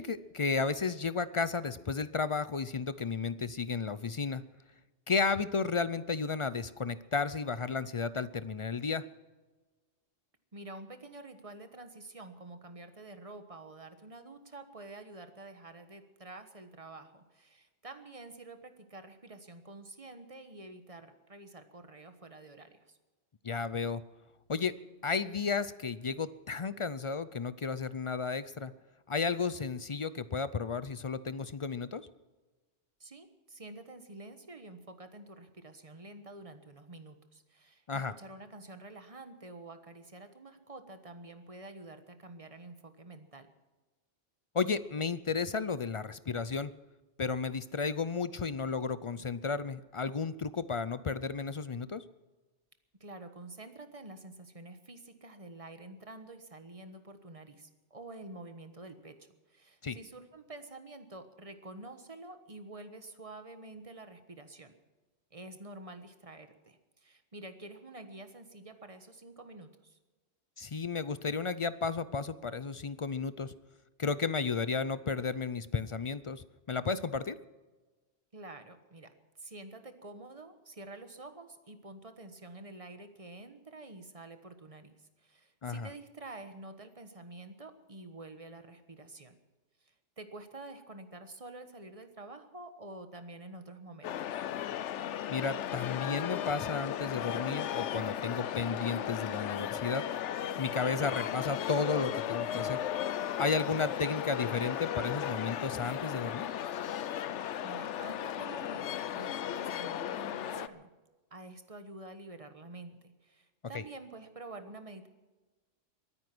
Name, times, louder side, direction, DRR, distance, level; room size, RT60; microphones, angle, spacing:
voice 1, 0.0-4.4 5.1-9.0 23.4-24.0 24.5-24.7 25.0-28.7 29.1-32.0 37.9-38.2 44.5-46.7 47.2-52.0 59.8-60.0 70.6-73.5 74.0-77.3 85.6-85.9 95.3-100.0 100.6-102.8 103.4-106.5 113.7-113.8, left 5 dB, 45° left, 15 dB, 0.4 m, -33 dB
voice 2, 10.5-23.0 33.0-43.5 53.0-64.7 65.3-70.0 78.3-84.9 85.2-89.3 89.8-94.4 107.6-110.9 111.3-115.1, right 2 dB, 30° right, 8 dB, 1.3 m, -48 dB
sound 1, 94.0-110.7, left 10 dB, 80° left, 1.0 m, -36 dB
22.5 x 9.8 x 6.1 m, 1.2 s
omnidirectional pair, 1.2 m